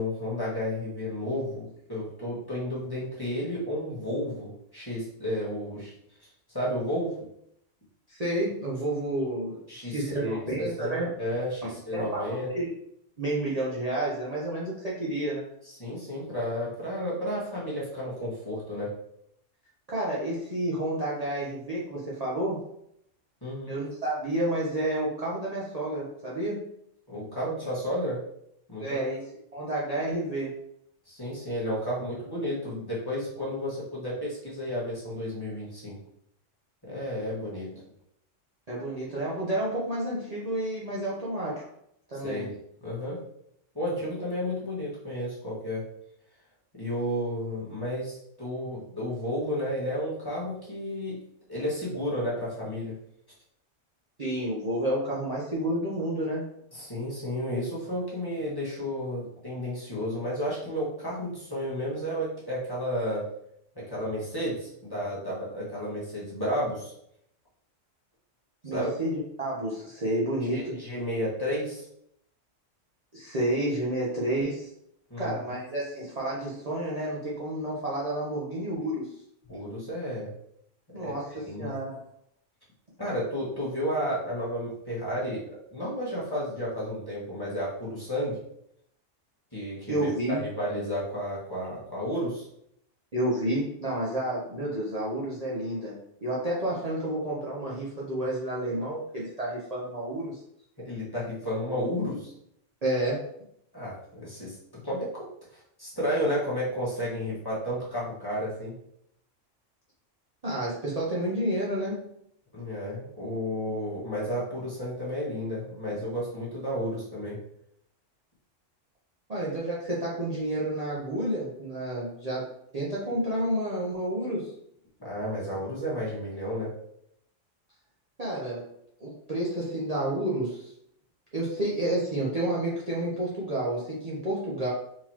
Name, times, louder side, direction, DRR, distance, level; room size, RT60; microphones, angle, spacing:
voice 1, 0.0-5.9 6.5-7.2 9.7-12.5 15.6-18.9 23.4-23.7 27.1-28.2 28.7-29.0 31.1-36.0 36.9-37.8 42.1-42.5 42.8-43.2 43.7-45.8 46.7-51.2 51.5-53.0 56.7-63.2 63.7-66.9 68.7-68.9 70.5-71.9 75.1-75.3 79.5-80.3 81.0-81.1 81.5-81.7 83.0-85.4 85.7-88.4 89.5-92.4 100.8-102.3 103.7-104.6 104.8-105.3 105.8-108.7 112.5-117.4 125.0-126.7, equal, 20° left, -8 dB, 1.6 m, -32 dB
voice 2, 8.1-11.1 11.9-12.7 13.2-15.4 19.9-22.6 23.7-26.6 28.8-30.5 38.7-41.7 42.1-42.5 54.2-56.4 68.6-70.8 73.1-74.7 75.2-79.1 80.9-82.0 89.9-90.4 93.1-96.0 96.2-100.4 102.8-103.2 110.4-112.0 119.3-124.5 128.2-128.7 129.0-130.7 131.3-134.7, right 1 dB, 35° right, -7 dB, 0.8 m, -30 dB
4.4 x 3.9 x 2.9 m, 0.74 s
omnidirectional pair, 1.3 m